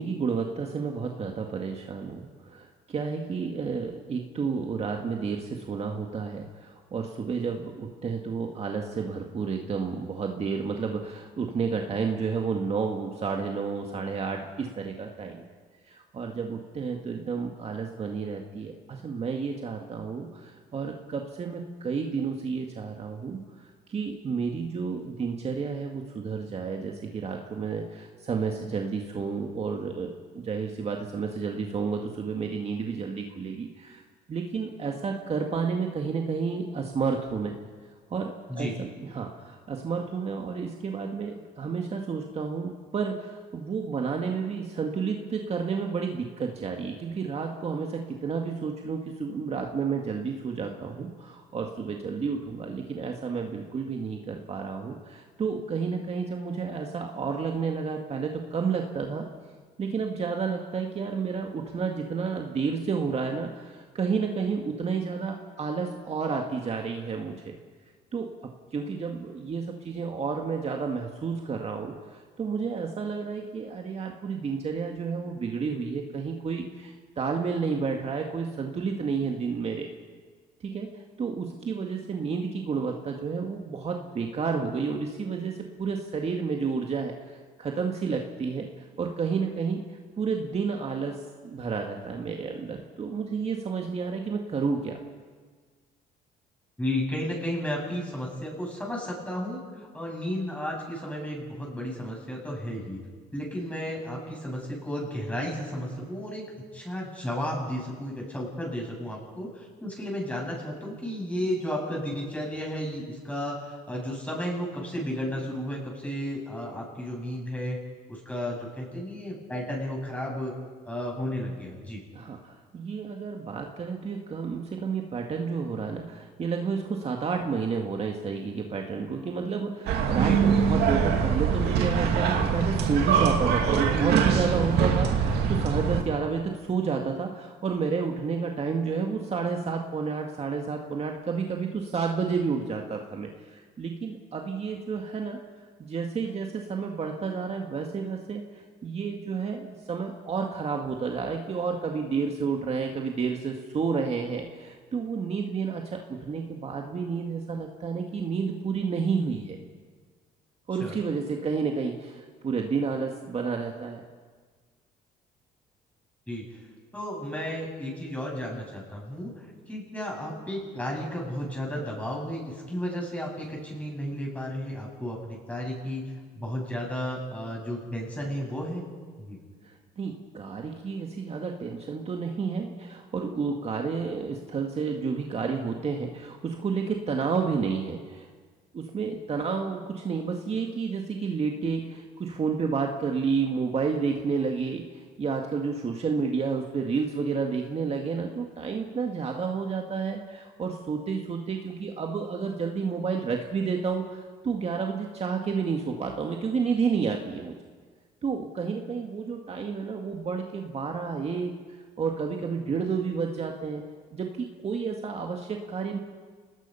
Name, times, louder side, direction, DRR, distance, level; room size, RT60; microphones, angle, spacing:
voice 1, 0.0-15.5 15.9-23.4 23.9-34.0 34.3-37.5 38.1-59.2 59.8-67.6 68.1-68.3 68.7-79.9 80.6-80.9 81.2-95.0 122.1-145.4 145.8-159.6 160.7-164.0 179.6-188.3 188.7-207.6 208.2-211.5 212.0-213.8 214.1-216.0, right 5 dB, 40° right, 2 dB, 1.9 m, -31 dB
voice 2, 96.8-99.6 99.9-103.0 103.3-106.4 106.7-117.8 118.1-120.5 120.8-122.0 130.2-130.4 160.8-160.9 166.3-166.4 166.9-169.3 169.7-176.0 176.3-178.8 179.2-179.4, equal, 10° left, -1 dB, 7.8 m, -33 dB
sound 1, 129.9-136.0, right 7 dB, 75° right, 2.5 m, -23 dB
29.0 x 19.5 x 5.7 m, 1.5 s
cardioid pair, 110°, 17 cm